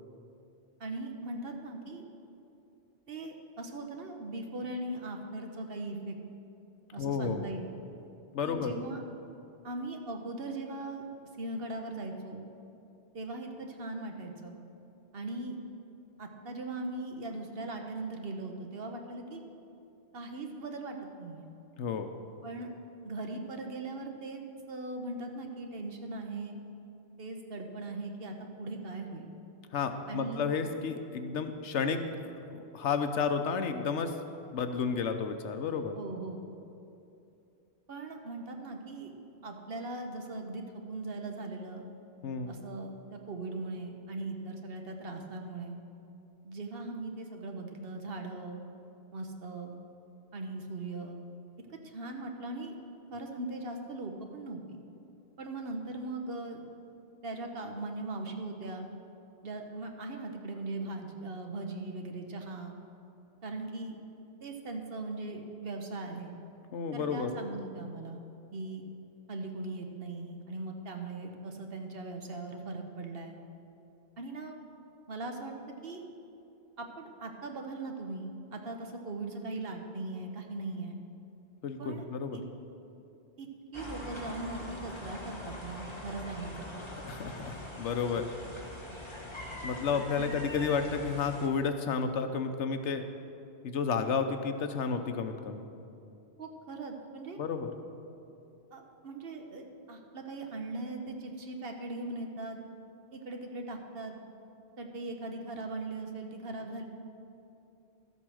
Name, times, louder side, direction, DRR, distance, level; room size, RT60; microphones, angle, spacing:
voice 1, 0.8-2.0 3.1-6.2 6.9-7.7 8.4-9.0 9.6-11.1 11.4-12.4 13.1-14.5 15.1-15.6 16.2-19.4 20.1-21.5 22.4-22.7 23.0-24.4 24.7-26.5 27.2-29.3 30.1-30.5 35.9-36.4 37.9-39.1 39.4-41.9 42.5-45.7 46.4-48.6 49.1-49.8 50.3-51.2 51.7-52.7 53.1-54.8 55.4-56.6 57.2-58.9 59.4-62.7 63.4-64.0 64.4-66.3 66.9-68.2 68.5-68.8 69.3-73.3 74.2-74.6 75.1-76.0 76.8-81.0 81.8-82.0 82.3-82.4 83.4-86.8 90.2-90.3 96.4-97.4 98.7-102.6 103.1-104.1 104.8-106.8, right 2 dB, 60° right, 4 dB, 1.2 m, -39 dB
voice 2, 7.0-7.4 8.3-8.7 21.8-22.1 29.7-34.1 34.5-35.9 42.2-42.5 66.7-67.3 81.6-82.4 87.1-88.3 89.6-93.0 93.6-95.7 97.4-97.7, left 5 dB, 85° left, 8 dB, 1.1 m, -32 dB
sound 1, 83.7-91.5, left 1 dB, 25° left, 1.4 m, -43 dB
12.5 x 8.1 x 6.3 m, 2.7 s
omnidirectional pair, 1.1 m